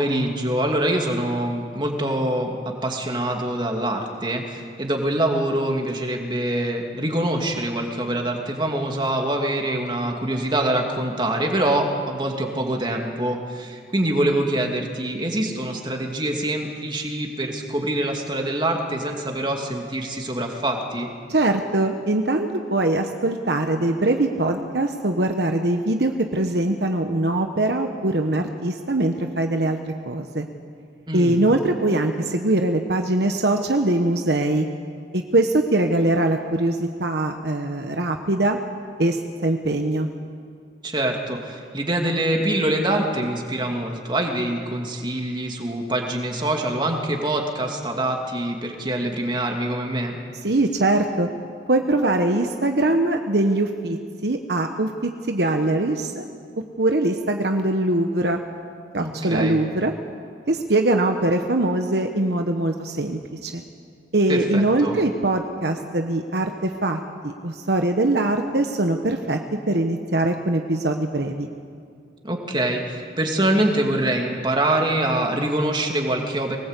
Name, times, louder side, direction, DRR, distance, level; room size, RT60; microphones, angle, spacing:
voice 1, 0.0-21.1 31.1-31.4 40.8-50.2 59.0-59.6 64.3-65.0 72.2-76.6, right 1 dB, 25° right, 2 dB, 2.6 m, -24 dB
voice 2, 21.3-29.8 30.1-30.5 31.1-34.7 35.1-38.6 39.0-40.1 50.4-51.3 51.7-54.0 54.2-56.2 56.8-58.4 58.9-59.9 60.5-63.6 64.1-69.4 69.7-71.5, right 2 dB, 60° right, 5 dB, 1.2 m, -22 dB
23.0 x 19.5 x 8.3 m, 2.2 s
head